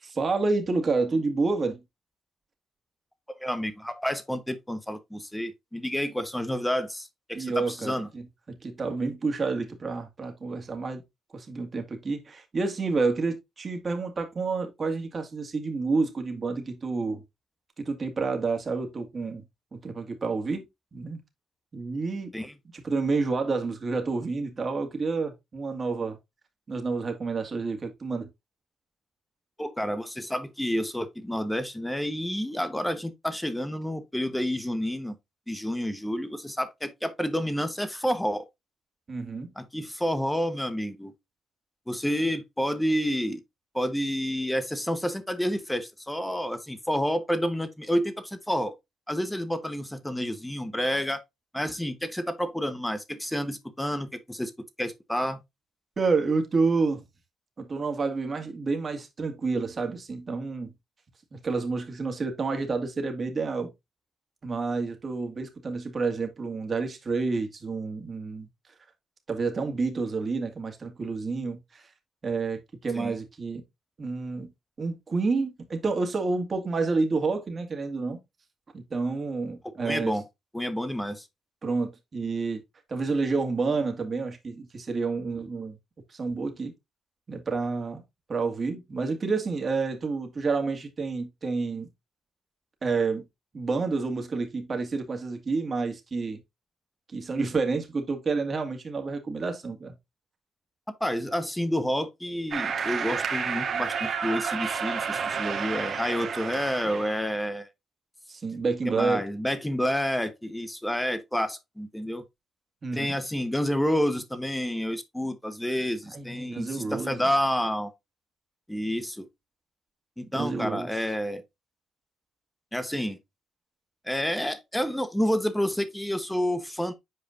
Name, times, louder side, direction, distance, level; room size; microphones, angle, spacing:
voice 1, 0.0-1.8 7.3-8.2 8.6-11.0 11.3-17.2 17.8-19.4 19.7-20.6 20.9-21.2 21.7-22.3 22.8-26.2 26.7-28.3 39.1-39.5 56.0-57.0 57.6-60.7 61.3-63.7 64.4-68.5 69.3-71.8 72.2-73.6 74.0-74.5 74.8-78.2 78.7-80.1 81.6-82.6 82.9-85.8 86.1-86.7 87.3-88.0 88.3-91.9 92.8-93.2 93.5-96.4 97.1-99.9 106.8-106.9 108.3-109.2 112.8-113.1 116.1-117.2 120.4-120.9, right 4 dB, 40° right, 2.1 m, -29 dB
voice 2, 3.4-8.1 22.3-22.5 29.6-35.1 35.5-38.4 39.6-41.1 41.9-43.4 43.7-48.7 49.1-51.2 51.5-54.5 54.8-55.4 72.9-73.1 79.8-80.2 80.5-81.3 101.0-107.7 108.8-112.2 112.9-117.9 118.7-119.3 120.2-121.4 122.7-123.2 124.1-126.9, equal, 5° left, 1.1 m, -29 dB
sound 1, 102.5-107.4, right 6 dB, 55° right, 1.6 m, -30 dB
8.0 x 4.9 x 2.6 m
cardioid pair, 90°, 0 cm